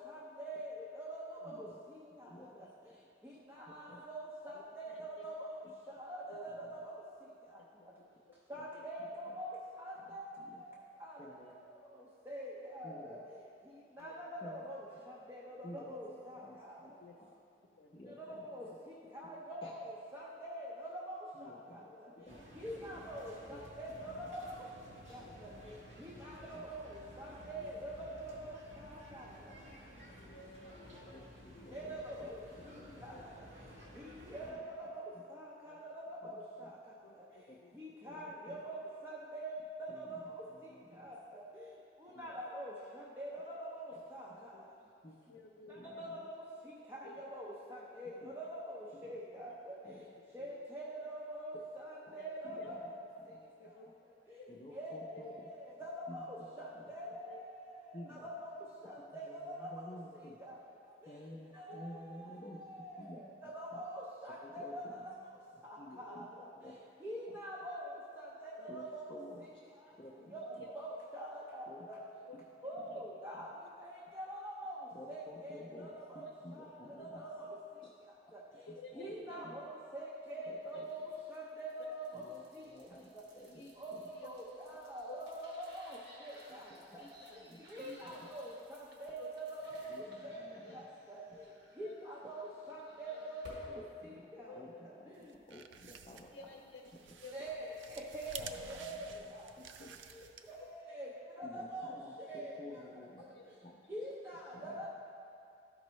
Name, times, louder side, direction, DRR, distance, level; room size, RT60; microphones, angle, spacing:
voice 1, 0.1-1.7 2.2-2.3 3.5-5.6 5.9-7.0 8.5-9.5 9.8-10.6 11.0-11.2 12.3-13.2 14.0-14.8 15.1-16.8 18.3-21.8 22.6-24.6 25.1-25.5 26.0-26.9 27.2-29.2 31.7-32.4 33.0-33.1 34.0-35.0 35.3-36.7 37.8-40.4 41.0-41.6 42.0-44.5 45.8-46.4 46.9-49.8 50.3-53.0 54.7-56.7 56.9-58.6 58.9-59.7 60.5-60.6 61.0-61.1 61.6-63.2 63.4-65.0 66.0-66.3 67.0-67.9 68.2-69.1 70.3-72.0 72.6-73.5 74.1-74.8 75.1-76.2 76.5-77.5 78.3-78.4 79.0-82.2 83.8-86.0 86.2-86.7 87.7-88.5 89.0-90.0 90.2-90.5 90.7-90.8 91.1-91.2 91.8-93.8 94.4-94.5 97.3-97.7 98.1-99.1 99.3-99.4 100.5-101.1 101.4-101.9 102.3-102.5 103.9-104.9, right 1 dB, 10° right, -6 dB, 0.7 m, -45 dB
voice 2, 1.4-1.8 2.1-2.7 3.7-4.0 6.5-6.8 8.6-8.7 9.3-9.4 10.0-10.6 11.2-11.5 12.8-13.2 14.4-14.6 15.6-17.3 17.9-18.4 19.6-19.7 21.3-21.9 22.2-22.4 22.7-23.1 23.5-23.6 24.0-24.3 25.1-25.6 26.5-26.7 31.1-31.2 31.6-32.3 32.6-33.2 34.5-35.2 36.2-36.7 37.5-37.8 38.0-38.6 39.9-41.1 42.1-42.4 43.9-44.0 44.3-44.4 45.0-45.1 45.8-46.2 48.2-48.3 49.0-49.4 49.8-50.0 52.4-52.9 53.3-53.5 54.5-55.4 56.1-56.3 56.7-56.9 57.9-58.3 59.1-60.7 61.1-62.7 63.0-63.2 63.7-63.8 64.4-65.1 65.6-66.3 66.6-66.7 67.3-67.4 68.7-69.5 70.0-70.7 71.7-71.9 72.3-72.4 72.8-73.0 73.3-73.4 74.9-77.5 78.7-79.6 80.5-80.9 82.1-83.6 83.9-84.1 86.5-87.0 87.5-88.3 89.9-90.8 93.7-94.7 95.0-96.3 97.1-97.2 98.4-100.0 101.4-103.2 103.6-103.7 104.5-104.9, left 1 dB, 25° left, -3 dB, 0.5 m, -53 dB
voice 3, 2.2-2.7 3.5-3.6 4.5-5.3 6.3-6.4 7.6-8.4 8.7-8.9 10.7-10.8 14.0-14.4 15.5-15.6 16.9-17.2 17.8-17.9 18.2-18.6 19.3-19.4 21.8-22.0 22.8-22.9 25.0-25.6 26.1-26.5 27.6-27.7 29.0-29.3 30.2-31.9 33.0-33.3 34.0-34.1 35.6-35.8 37.0-37.7 38.0-38.2 38.4-38.6 41.1-41.4 44.4-44.8 45.3-46.2 47.0-47.2 48.1-48.3 49.5-49.6 50.4-50.5 52.0-52.3 52.6-52.7 53.4-53.9 54.4-54.7 55.0-55.3 57.2-57.4 61.7-61.8 62.1-62.3 65.4-66.2 68.5-68.7 70.2-70.7 72.2-73.0 75.9-76.0 77.0-77.1 78.7-79.4 80.3-80.8 81.8-81.9 83.4-83.7 84.1-84.3 85.1-85.2 86.5-86.6 87.0-87.5 88.1-88.2 89.2-89.6 90.6-90.8 91.1-91.2 91.8-92.0 93.1-93.6 94.4-94.8 96.1-96.8 97.2-97.4 98.3-98.4 99.8-99.9 100.2-100.3 102.6-102.8 103.3-103.4, left 3 dB, 80° left, 1 dB, 0.6 m, -56 dB
sound 1, 22.2-34.5, equal, 35° right, 1.4 m, -54 dB
Caçadors de sons - Desgracia, 80.2-93.9, equal, 65° right, 1.8 m, -60 dB
sound 2, 95.2-100.8, right 7 dB, 85° right, 0.4 m, -52 dB
13.0 x 5.3 x 3.1 m, 2.5 s
head